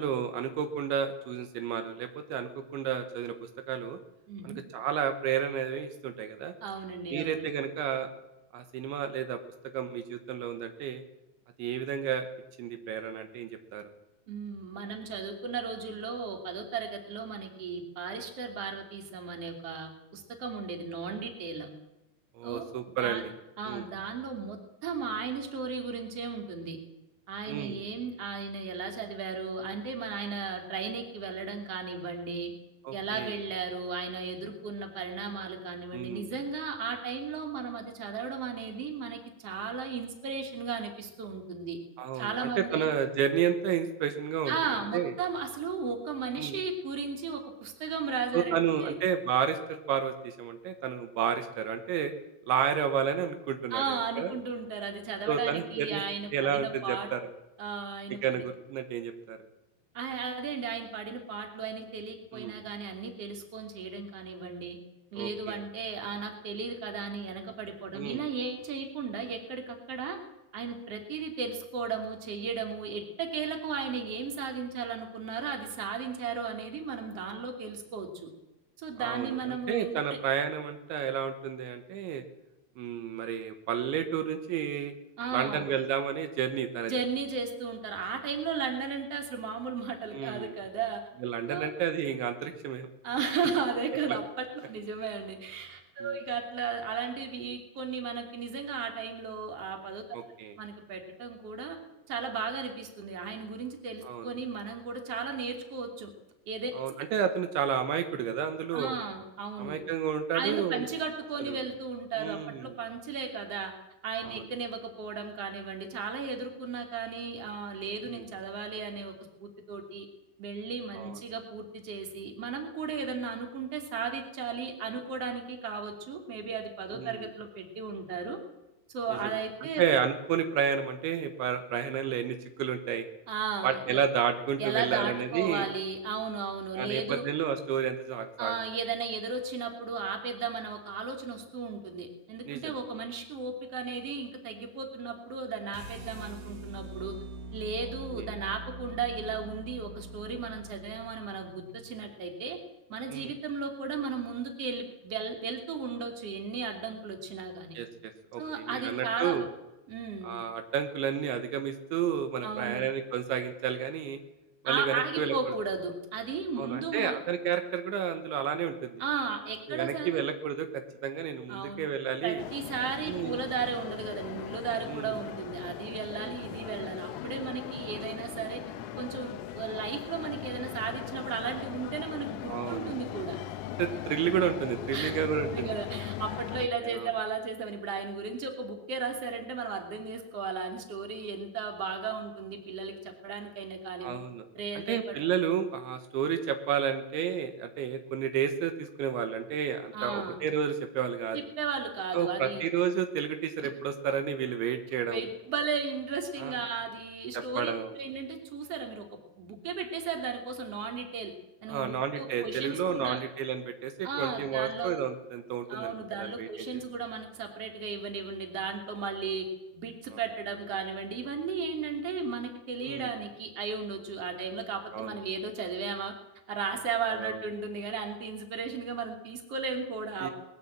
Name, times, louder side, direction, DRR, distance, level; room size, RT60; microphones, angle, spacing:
voice 1, 0.0-4.0 4.4-6.5 7.1-8.1 8.5-9.4 9.7-11.0 11.6-12.3 12.6-13.8 22.4-23.3 23.7-23.9 27.5-27.8 32.9-33.3 35.9-36.3 42.0-45.2 46.4-46.6 48.3-52.1 52.5-54.3 55.3-56.0 56.3-57.2 58.2-59.4 62.3-62.6 65.2-65.6 67.9-68.2 79.0-82.2 82.8-84.9 85.3-86.9 90.1-90.5 91.2-92.9 94.1-94.2 96.0-96.2 100.1-100.6 104.0-104.3 106.8-109.0 109.6-110.9 111.4-111.6 112.2-112.8 114.2-114.4 118.1-118.3 121.0-121.2 126.9-127.3 129.1-129.4 129.8-133.1 133.6-135.7 136.7-138.6 142.5-142.8 148.1-148.3 153.1-153.3 157.8-159.4 160.2-164.2 164.7-165.4 166.6-169.0 169.7-172.4 173.1-173.5 174.9-175.1 176.2-176.6 182.5-182.9 183.8-185.7 186.8-187.1 194.0-194.5 194.9-201.4 202.1-205.2 206.4-206.6 207.3-207.9 211.7-216.5 216.7-216.8 220.1-220.2 222.8-223.1 224.9-225.2 227.1-227.4 230.2-230.3, right 8 dB, 80° right, 8 dB, 3.7 m, -31 dB
voice 2, 4.3-4.6 6.6-7.4 14.3-21.7 22.4-22.7 23.0-23.3 23.6-24.6 24.8-26.8 27.3-32.5 32.9-41.8 42.1-42.9 44.5-49.0 53.7-57.1 57.6-58.4 59.9-64.8 65.1-70.2 70.5-78.3 78.8-80.2 85.2-85.7 86.9-91.0 91.4-91.7 93.0-100.0 100.6-101.8 102.1-106.1 106.5-106.7 108.7-109.8 110.3-113.7 114.0-119.1 119.4-120.1 120.4-128.4 128.9-129.8 133.3-134.0 134.6-137.2 138.4-147.2 147.5-152.6 152.9-157.8 158.4-159.5 159.9-160.4 162.4-162.9 164.7-167.2 169.0-170.2 171.5-171.8 172.2-178.6 179.0-183.4 184.9-185.1 185.5-194.2 194.6-195.2 199.9-200.4 201.3-202.6 205.1-209.0 209.4-211.3 211.6-213.2 214.0-214.9 215.7-219.5 219.7-226.1 226.5-230.3, right 5 dB, 35° right, 4 dB, 3.5 m, -35 dB
sound 1, 145.7-151.9, right 1 dB, 55° right, 3.8 m, -43 dB
sound 2, 172.4-186.7, left 12 dB, 75° left, 2.8 m, -39 dB
20.5 x 17.5 x 8.9 m, 0.98 s
omnidirectional pair, 5.3 m